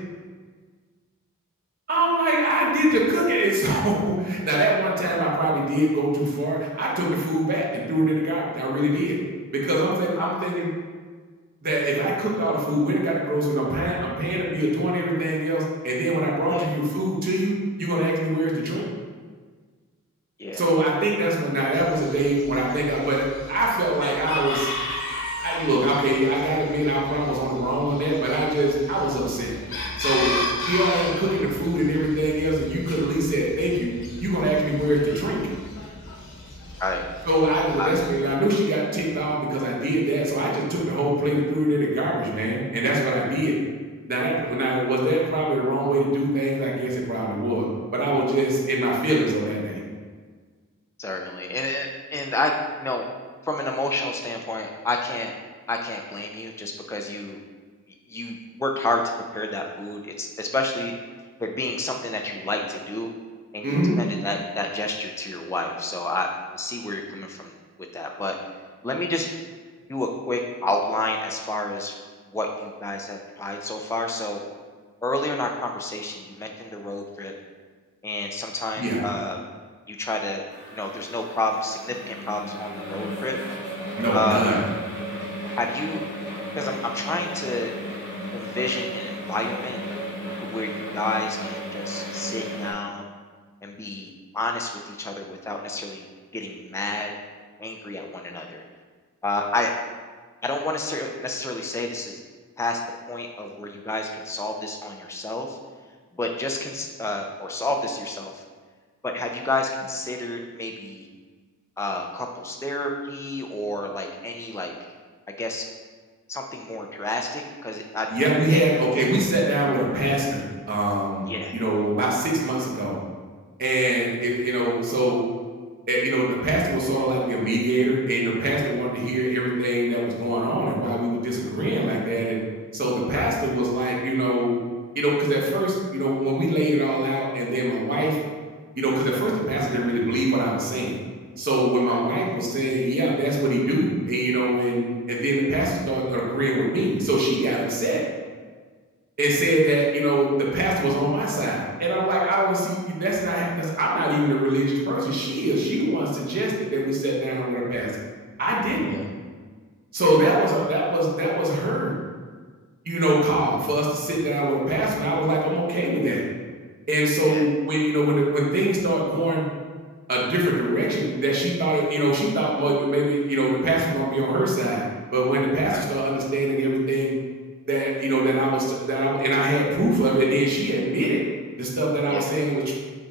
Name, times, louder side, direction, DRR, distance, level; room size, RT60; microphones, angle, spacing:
voice 1, 1.9-9.2 9.5-10.7 11.6-18.9 20.5-24.7 25.4-29.5 30.0-30.4 30.7-33.9 34.2-35.4 37.2-43.6 44.1-47.7 47.9-49.8 63.6-64.0 78.8-79.0 84.0-84.6 118.1-121.3 121.5-123.0 123.6-125.2 125.9-132.4 132.7-134.6 134.9-138.2 138.8-141.0 141.4-148.0 149.2-157.9 158.4-159.0 159.9-161.9 162.9-166.2 166.9-169.4 170.1-174.8 175.1-177.2 177.7-181.2 181.6-182.7, right 1 dB, 40° right, -2 dB, 0.8 m, -23 dB
voice 2, 10.2-10.5 16.5-16.7 20.4-20.6 29.8-30.0 36.8-37.0 37.8-37.9 51.0-53.0 53.4-55.3 55.7-57.4 58.1-59.0 59.3-60.9 61.4-63.1 63.5-66.3 66.5-67.5 67.9-68.4 68.8-69.3 69.9-71.9 72.3-74.4 75.0-77.3 78.0-79.4 79.9-80.4 80.7-83.4 84.1-84.4 85.6-86.0 86.5-87.7 88.3-89.8 90.4-93.0 93.6-96.1 96.3-97.1 97.6-98.6 99.2-99.7 100.4-102.2 102.6-102.8 103.1-105.6 106.1-108.4 109.0-111.1 111.8-114.7 115.4-115.7 116.3-118.6 121.3-121.6 133.1-133.3 141.9-142.0 158.8-159.1 167.2-167.5 175.7-175.9 182.1-182.3, left 2 dB, 10° left, 2 dB, 0.3 m, -29 dB
Chicken rooster, 21.7-38.3, left 2 dB, 55° left, 0.9 m, -34 dB
sound 1, 80.5-92.7, equal, 15° right, 1.0 m, -34 dB
3.7 x 3.4 x 4.0 m, 1.5 s
head